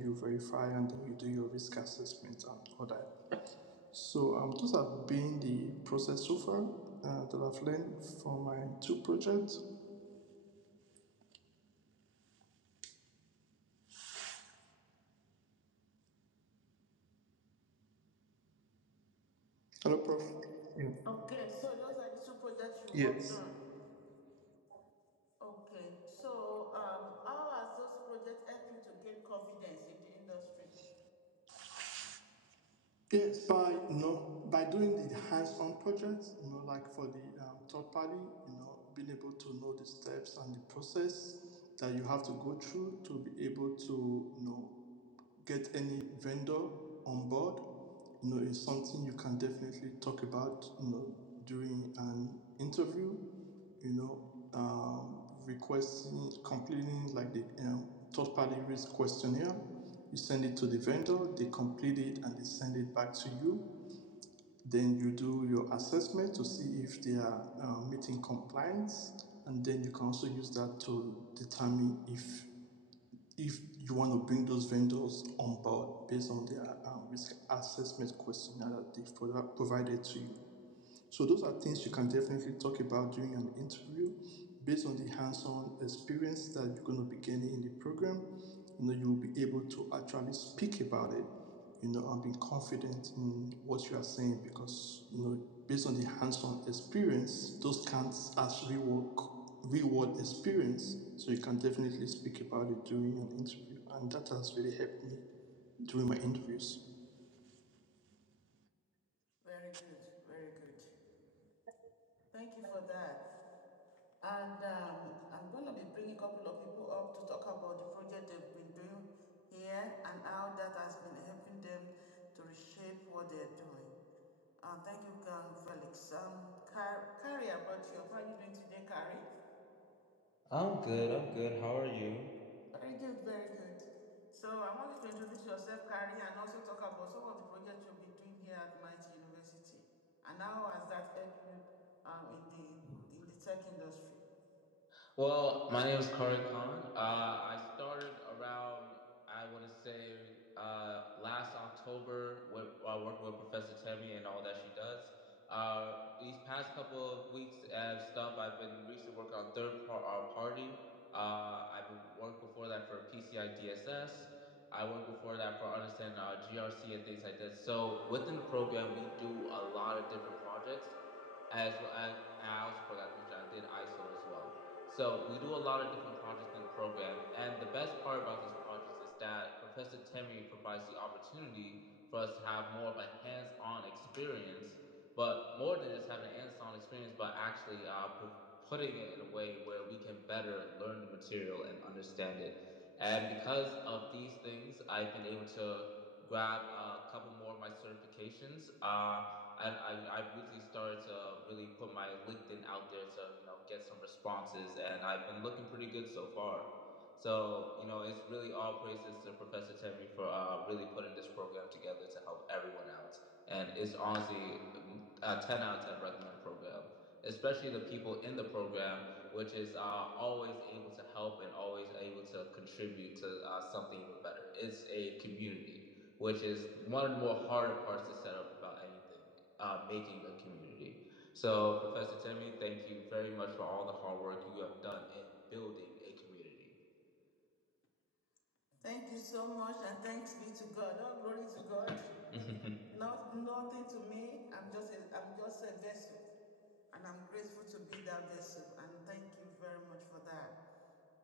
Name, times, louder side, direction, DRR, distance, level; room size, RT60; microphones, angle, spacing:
voice 1, 0.0-3.6 3.9-6.8 7.0-9.6 12.8-12.9 13.9-14.5 19.7-21.1 21.5-21.6 21.9-22.0 22.9-23.4 24.7-24.8 26.8-27.0 30.8-30.9 31.5-32.2 33.1-41.4 41.8-44.7 45.5-46.8 47.1-47.7 48.2-53.2 53.8-54.3 54.5-57.9 58.1-59.6 60.1-64.0 64.6-69.1 69.5-72.5 73.4-80.4 80.9-91.3 91.8-99.3 99.6-105.3 105.8-106.8 112.6-112.8, right 3 dB, 55° right, 10 dB, 0.5 m, -38 dB
voice 2, 21.0-23.5 25.4-30.7 109.4-110.9 112.3-113.2 114.2-119.0 119.5-123.9 124.6-129.3 132.7-133.8 134.3-139.8 140.2-141.6 142.0-142.8 143.1-144.2 238.8-242.1 242.4-242.5 242.9-246.2 246.9-250.5, left 2 dB, 65° left, 4 dB, 1.1 m, -46 dB
voice 3, 130.5-132.3 142.8-143.1 144.9-149.0 149.3-155.0 155.5-160.7 161.1-164.3 164.7-170.8 171.5-174.5 174.9-179.5 179.8-181.7 182.1-184.7 185.2-188.3 188.6-192.5 193.0-195.8 196.3-199.2 199.6-206.6 207.2-213.1 213.5-216.9 217.2-219.0 219.3-225.8 226.2-229.2 229.6-236.7 242.3-242.7, left 1 dB, 20° left, 3 dB, 0.9 m, -43 dB
sound 1, 167.8-179.1, left 3 dB, 90° left, 0.9 m, -50 dB
25.5 x 8.8 x 3.2 m, 2.9 s
head